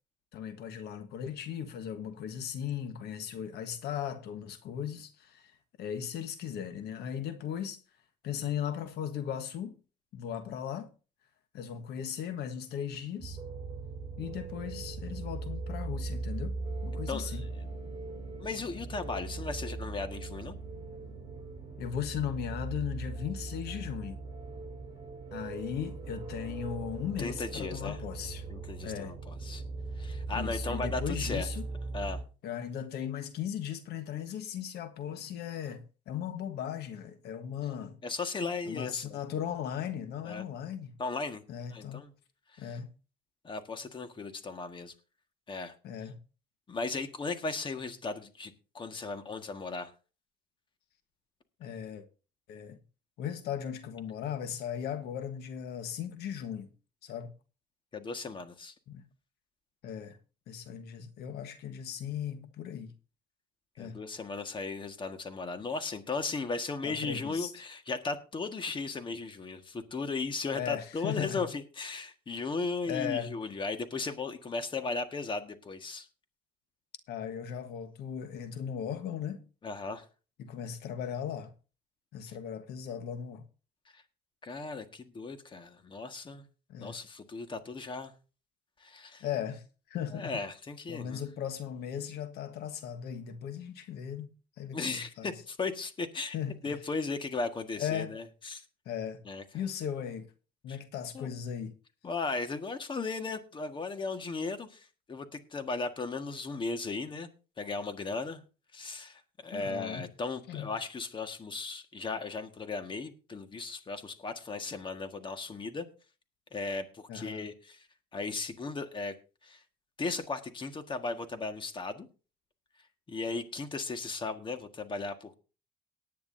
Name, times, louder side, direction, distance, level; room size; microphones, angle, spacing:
voice 1, 0.3-7.8 8.2-9.7 10.1-10.9 11.5-13.4 14.2-16.5 16.8-17.5 21.8-24.2 25.3-28.4 28.8-29.1 30.3-31.6 32.4-38.0 38.6-40.9 41.5-42.1 42.6-42.9 45.8-46.2 51.6-52.0 52.5-52.8 53.2-56.7 57.0-57.3 58.9-59.0 59.8-60.2 60.5-62.9 63.8-64.0 66.8-67.6 70.5-71.4 72.9-73.3 77.1-79.4 80.4-81.5 82.1-83.4 86.7-87.0 89.2-90.4 90.9-95.3 96.3-96.8 97.8-98.1 98.8-99.2 99.5-100.3 100.6-101.7 109.5-110.1 110.5-110.7 117.1-117.5, left 9 dB, 75° left, 1.4 m, -37 dB
sound 1, 13.2-32.2, right 3 dB, 25° right, 5.7 m, -39 dB
voice 2, 17.1-17.5 18.4-20.6 27.2-28.0 28.5-29.6 30.0-31.5 31.9-32.2 38.0-39.2 40.2-40.4 41.0-41.4 41.7-42.1 42.5-42.8 43.4-44.9 45.5-45.8 46.7-49.9 57.9-58.7 63.8-76.1 79.6-80.0 82.3-82.4 83.9-84.0 84.4-86.4 86.8-88.1 88.8-89.2 90.1-91.2 94.7-96.4 96.6-98.6 99.3-99.4 100.7-100.8 101.1-101.3 102.0-107.3 107.6-108.4 108.7-115.9 116.5-117.8 118.1-119.1 119.4-119.6 120.0-122.1 123.1-125.3, left 3 dB, 30° left, 1.7 m, -36 dB
19.0 x 9.5 x 2.7 m
cardioid pair, 110°, 17 cm